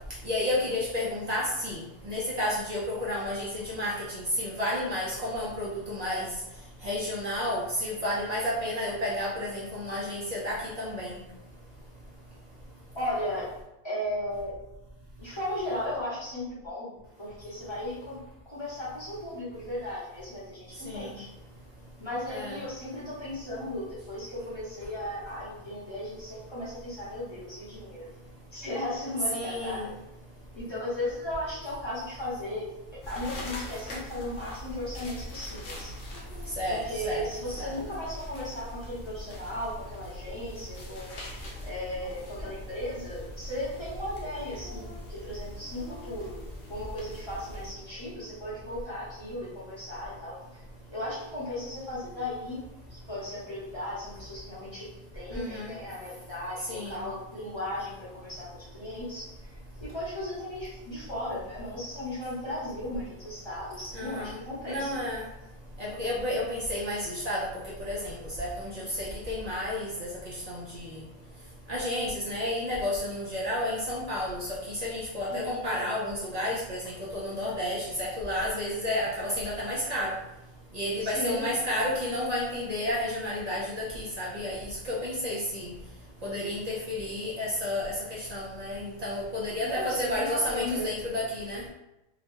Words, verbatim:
E aí eu queria te perguntar se, nesse caso de eu procurar uma agência de marketing, se vale mais, como é um produto mais regional, se vale mais a pena eu pegar, por exemplo, uma agência daqui também. Olha, é, de forma geral eu acho sempre bom, porque você vai conversar com o seu público de verdade, mesmo que a gente se entende. Mas aí é. eu sempre estou pensando, depois que eu comecei a, a empreender, a gente sempre começa a pensar, meu Deus, que dinheiro. Esquece o money. Então, às vezes, eu acho que é o caso de fazer, a minha política é sempre fazer o máximo de orçamentos possíveis. Certo, porque certo. Se você certo. nunca mais for conversar com aquele profissional, com aquela agência, com, é, com aquela empresa, você tem uma ideia, assim, que, por exemplo, se no futuro, uma coisa que faça mais sentido, você pode voltar aquilo e conversar e tal. Eu acho que compensa você fazer daí, que pode ser a prioridade, são pessoas que realmente têm, uhum. têm a realidade, local, linguagem para conversar com os clientes. E pode fazer também de, de fora, né? Não necessariamente fora do Brasil, mas de outros estados. Uhum. Eu acho que compensa. Não, é. é eu, eu pensei mais no estado, porque, por exemplo, certo? Onde eu sei que tem mais essa questão de agências, né? E negócio no geral é em São Paulo. Só que se a gente for até comparar alguns lugares, por exemplo, eu estou no Nordeste, certo? Lá às vezes é, acaba sendo até mais caro. E ele vai Sim. ser o mais caro que não vai entender a regionalidade daqui, sabe? É isso que eu pensei, se poderia interferir essa, essa questão, né? Então eu poderia até fazer vários orçamentos dentro daqui, né?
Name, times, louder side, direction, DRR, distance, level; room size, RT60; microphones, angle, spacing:
voice 1, 0.2-6.3 6.8-11.2 20.9-21.2 22.3-22.6 29.3-29.9 36.6-37.2 37.6-37.7 55.3-55.7 56.7-57.1 63.9-64.3 64.7-65.2 65.8-67.5 67.8-70.1 70.5-71.0 71.7-80.1 80.7-85.7 86.2-91.6, left 1 dB, 45° right, -7 dB, 0.7 m, -31 dB
voice 2, 12.9-13.5 13.8-14.5 15.2-16.9 17.2-18.2 18.4-21.3 22.0-28.1 28.5-29.9 30.5-35.9 36.7-41.1 41.6-46.3 46.7-50.6 50.9-52.6 52.9-59.3 59.8-65.0 75.3-75.8 81.0-81.5 89.6-90.9, left 1 dB, 30° left, -9 dB, 0.9 m, -36 dB
sound 1, 33.0-47.7, left 1 dB, 60° left, 0.8 m, -42 dB
2.9 x 2.2 x 3.0 m, 0.92 s
omnidirectional pair, 1.0 m